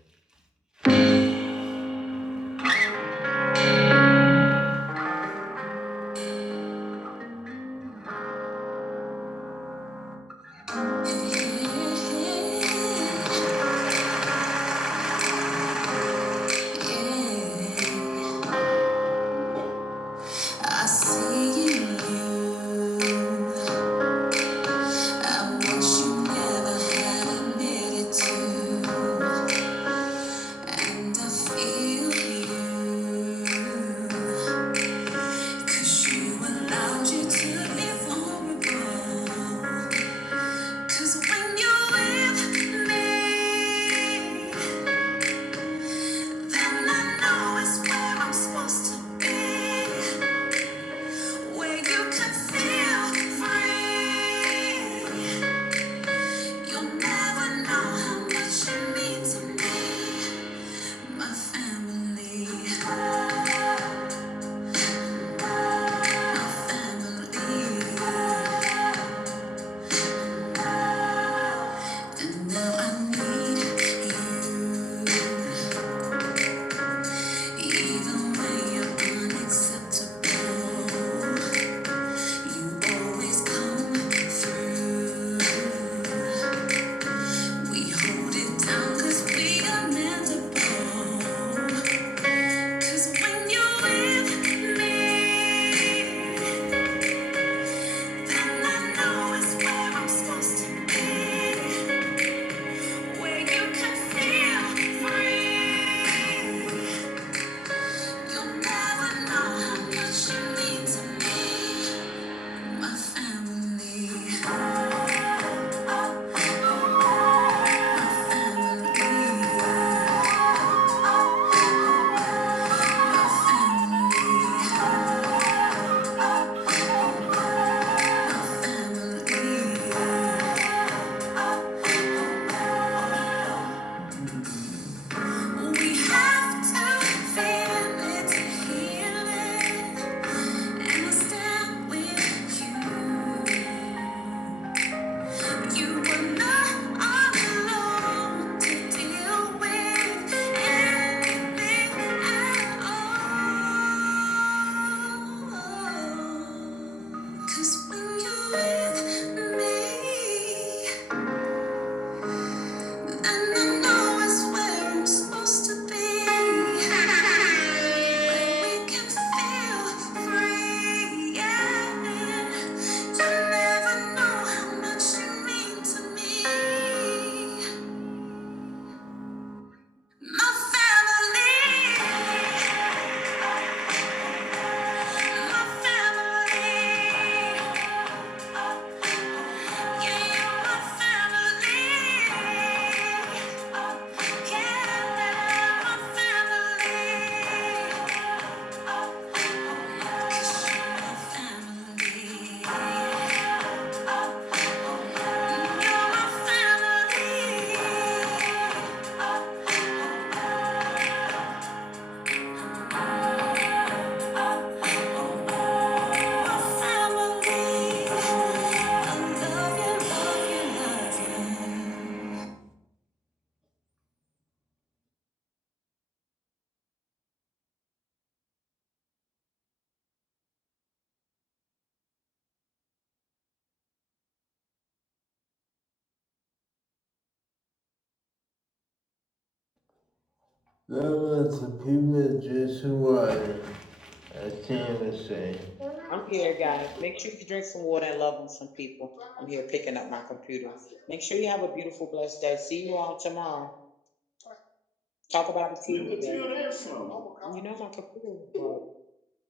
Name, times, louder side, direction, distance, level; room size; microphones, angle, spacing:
voice 1, 0.8-179.6 180.2-222.5 240.9-247.0, equal, 5° right, 1.6 m, -27 dB
sound 1, 116.6-122.3 122.7-125.0 125.3-128.2, right 8 dB, 75° right, 0.5 m, -24 dB
voice 2, 246.1-250.2 250.5-250.8 251.1-253.7 254.5-254.6 255.3-256.4 257.1-257.9 258.2-258.8, left 5 dB, 70° left, 0.4 m, -31 dB
voice 3, 255.9-257.1 258.5-258.8, left 2 dB, 50° left, 1.4 m, -33 dB
7.5 x 5.8 x 3.0 m
cardioid pair, 40°, 11 cm